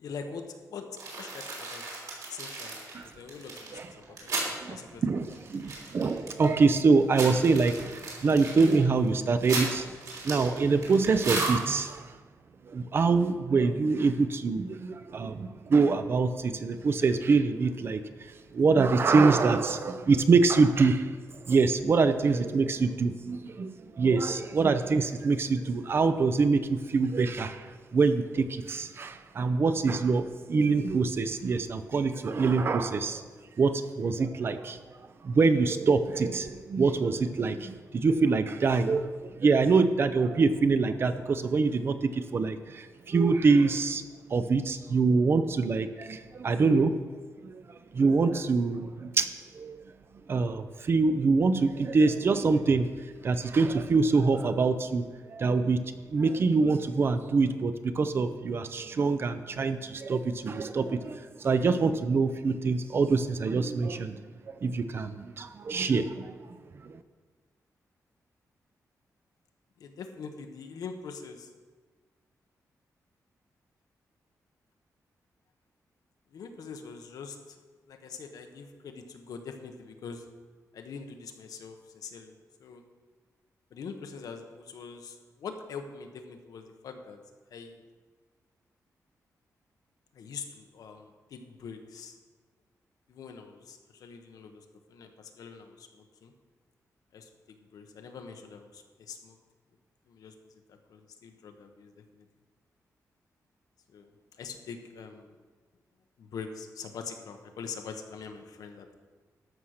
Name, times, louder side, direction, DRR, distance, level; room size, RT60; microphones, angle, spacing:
voice 1, 0.0-2.0 2.3-5.0 69.8-71.5 76.3-77.6 77.9-80.2 80.7-82.8 83.7-87.2 87.5-87.8 90.1-92.2 93.1-96.3 97.1-99.4 100.1-100.3 100.7-102.3 103.9-105.3 106.2-109.0, left 5 dB, 90° left, 5 dB, 1.1 m, -44 dB
sound 1, 1.0-4.5 4.9-5.0 5.2-6.5 6.9-12.0, right 3 dB, 70° right, 3.5 m, -36 dB
voice 2, 4.6-9.9 10.2-12.1 12.7-33.2 33.6-34.8 35.2-44.0 44.3-47.1 47.4-47.6 47.9-49.8 50.3-52.9 53.2-55.8 56.1-64.2 64.5-66.6 66.8-67.0, right 4 dB, 40° right, 10 dB, 0.6 m, -25 dB
13.0 x 5.8 x 6.5 m, 1.4 s
wide cardioid pair, 180°, 6 cm